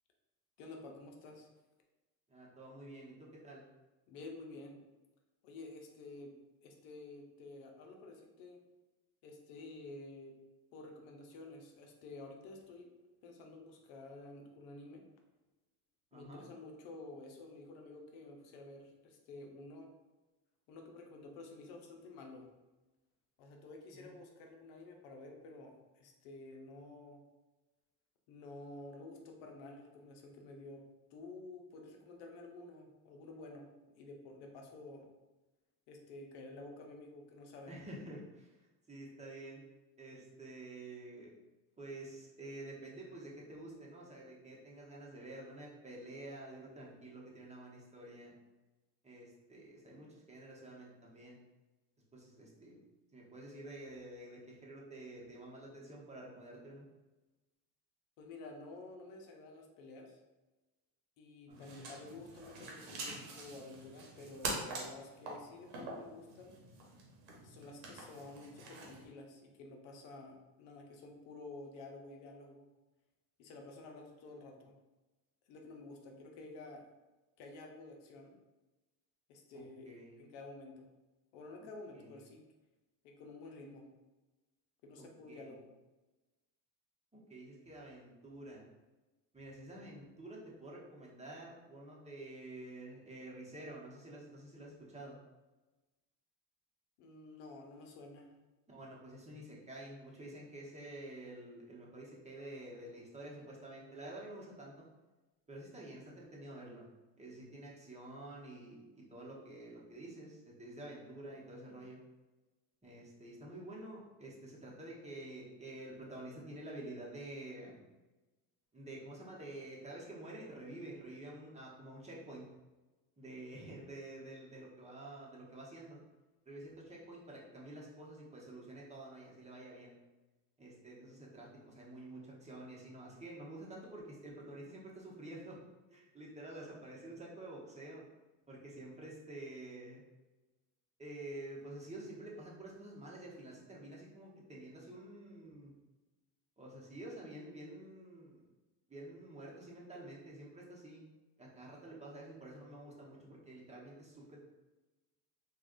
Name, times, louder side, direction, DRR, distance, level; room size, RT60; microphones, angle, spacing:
voice 1, 0.6-1.5 4.1-4.8 5.4-6.3 6.6-8.6 9.2-10.3 10.7-12.9 13.2-15.0 16.1-19.9 20.7-22.5 23.4-27.2 28.3-30.8 31.1-35.1 35.9-37.7 58.2-60.2 61.2-66.5 67.4-72.7 73.4-74.7 75.5-76.8 77.4-78.3 79.3-80.8 81.3-82.4 83.0-83.9 84.8-85.7 97.0-98.3, left 2 dB, 70° left, 2 dB, 0.8 m, -51 dB
voice 2, 2.3-3.6 16.1-16.5 23.9-24.1 37.7-39.6 40.0-41.3 41.8-48.4 49.0-51.4 52.1-52.8 53.1-56.9 61.5-61.7 79.5-80.2 81.9-82.2 85.0-85.5 87.1-88.7 89.3-95.2 98.7-104.9 105.5-106.9 107.2-112.0 112.8-117.8 118.7-122.4 123.2-126.0 126.4-130.0 130.6-135.6 135.9-138.0 138.5-140.0 141.0-145.7 146.6-148.5 148.9-151.0 151.4-154.4, right 1 dB, 15° right, -4 dB, 1.0 m, -49 dB
sound 1, 61.5-69.0, right 3 dB, 75° right, 1.0 m, -45 dB
3.4 x 2.4 x 2.5 m, 1.1 s
hypercardioid pair, 75°, 47 cm